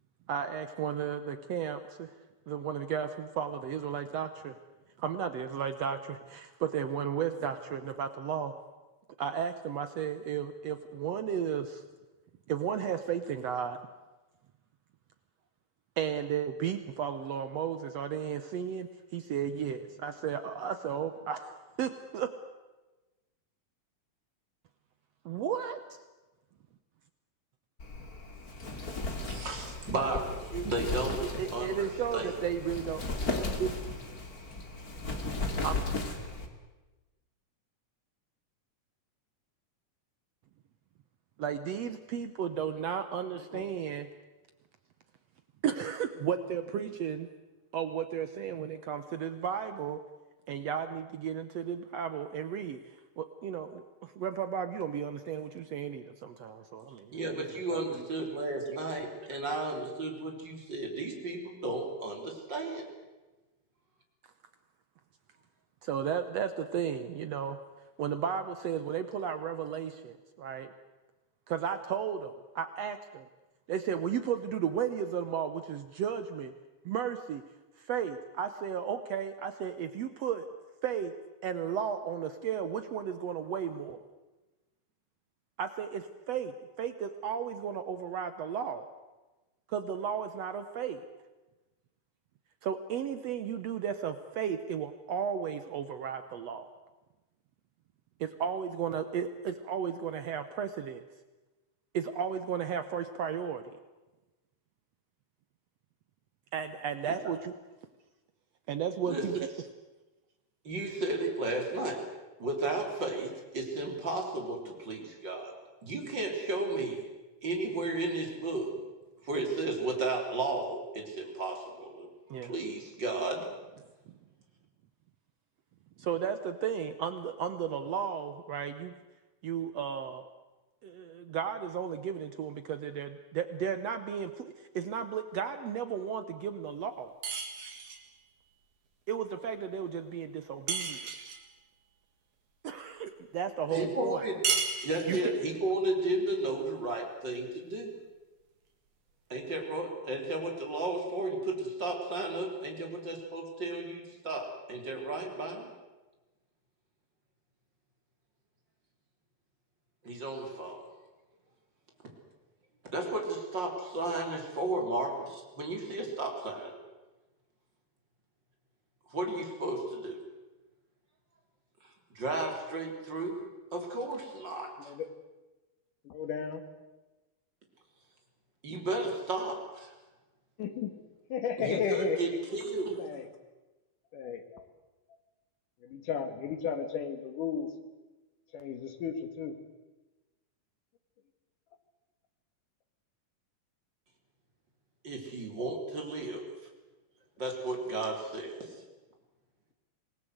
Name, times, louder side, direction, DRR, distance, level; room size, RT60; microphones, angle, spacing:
voice 1, 0.3-2.1 2.5-4.6 5.0-8.5 9.2-11.8 12.5-13.8 16.0-22.3 25.3-26.0 30.5-30.7 31.2-33.0 33.6-33.7 35.6-35.8 41.4-44.1 45.6-47.3 47.7-50.0 50.5-57.2 57.5-58.0 65.8-67.6 68.0-70.7 71.5-73.3 73.7-76.5 76.9-77.4 77.8-80.5 80.8-81.1 81.4-84.0 85.6-88.9 89.7-91.0 92.6-96.7 98.2-101.0 101.9-103.7 106.5-107.5 108.7-109.5 122.3-122.5 126.0-128.9 129.4-130.3 130.8-137.1 139.1-141.0 142.6-144.2 145.1-145.4, right 8 dB, 65° right, 10 dB, 1.8 m, -34 dB
Wind, 27.8-36.5, left 2 dB, 30° left, 2.7 m, -36 dB
voice 2, 29.0-31.2 31.5-31.9 32.1-32.4 57.1-62.9 107.0-107.1 109.1-109.2 110.6-112.0 112.4-115.5 115.8-117.0 117.4-118.7 119.2-122.1 122.4-123.5 143.7-147.9 149.3-155.7 160.0-160.8 162.9-166.8 169.1-170.2 172.1-173.4 173.7-174.9 178.6-180.0 181.6-183.2 195.0-196.5 197.4-198.6, right 2 dB, 35° right, 2 dB, 4.0 m, -34 dB
sound 1, 137.2-138.1 140.7-141.5 144.4-145.4, right 5 dB, 85° right, 3.9 m, -33 dB
voice 3, 176.0-176.6 180.6-180.9 181.3-182.4 183.0-183.2 184.1-184.6 185.8-187.7 188.5-189.6, left 7 dB, 80° left, 8 dB, 3.3 m, -34 dB
26.5 x 19.5 x 7.9 m, 1.1 s
omnidirectional pair, 3.7 m